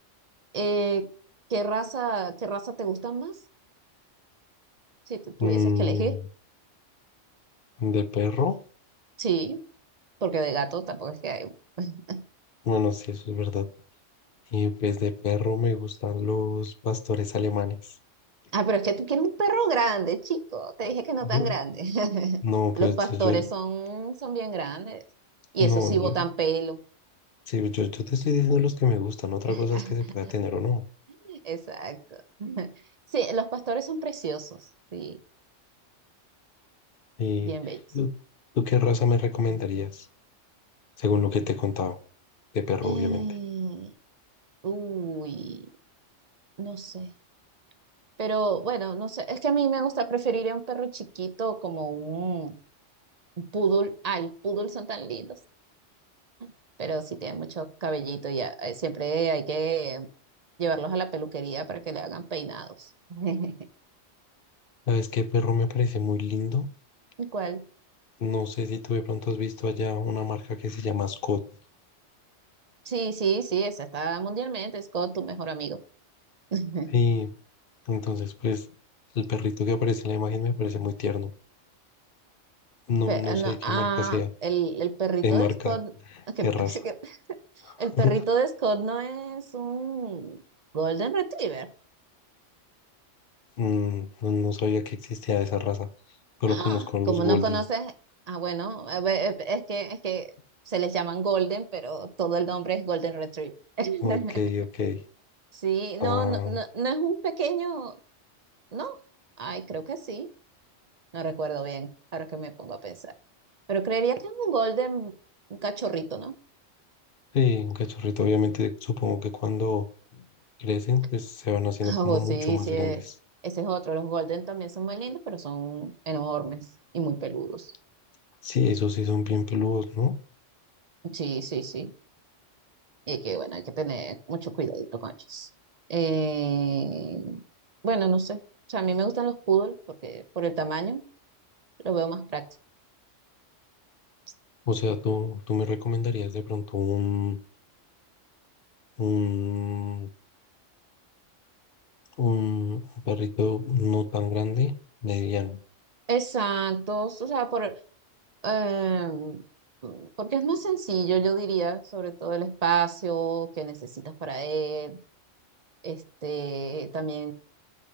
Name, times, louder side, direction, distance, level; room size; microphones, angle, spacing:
voice 1, 0.5-1.1 1.5-3.3 5.1-6.2 9.2-9.6 10.2-12.2 18.5-22.4 22.8-25.0 25.5-26.8 29.5-29.9 31.2-32.7 33.1-35.2 37.4-37.8 42.8-43.9 44.6-45.7 46.6-47.1 48.2-52.5 53.4-55.4 56.4-56.5 56.8-60.1 60.6-63.5 67.2-67.6 72.9-75.8 76.5-76.9 83.1-85.9 86.3-87.4 87.8-90.4 90.7-91.7 96.5-97.9 98.3-100.3 100.7-104.5 105.5-108.0 108.7-109.0 109.4-110.3 111.1-113.1 113.7-115.1 115.5-116.3 121.8-123.0 123.4-126.7 126.9-127.7 131.0-131.9 133.1-135.5 135.9-137.4 137.8-138.4 138.7-139.8 140.0-141.0 141.8-142.4 156.1-157.8 158.4-159.4 159.8-165.0 165.8-167.3, right 5 dB, 40° right, 0.7 m, -29 dB
voice 2, 5.4-6.2 7.8-8.6 12.6-13.7 14.5-18.0 21.2-21.5 22.4-23.4 25.6-26.2 27.5-30.8 37.2-37.5 37.9-38.1 38.5-40.1 41.0-42.0 42.5-43.2 64.9-66.7 68.2-71.4 76.9-77.3 77.9-78.7 79.1-81.3 82.9-84.3 85.2-85.8 86.4-86.8 87.8-88.1 93.6-95.9 96.4-97.6 104.0-105.0 106.0-106.6 117.3-119.8 120.2-120.3 120.6-123.1 128.4-130.1 144.7-147.4 149.0-150.1 152.2-154.7 155.0-155.6, left 5 dB, 55° left, 0.7 m, -26 dB
8.8 x 3.4 x 6.5 m
omnidirectional pair, 1.3 m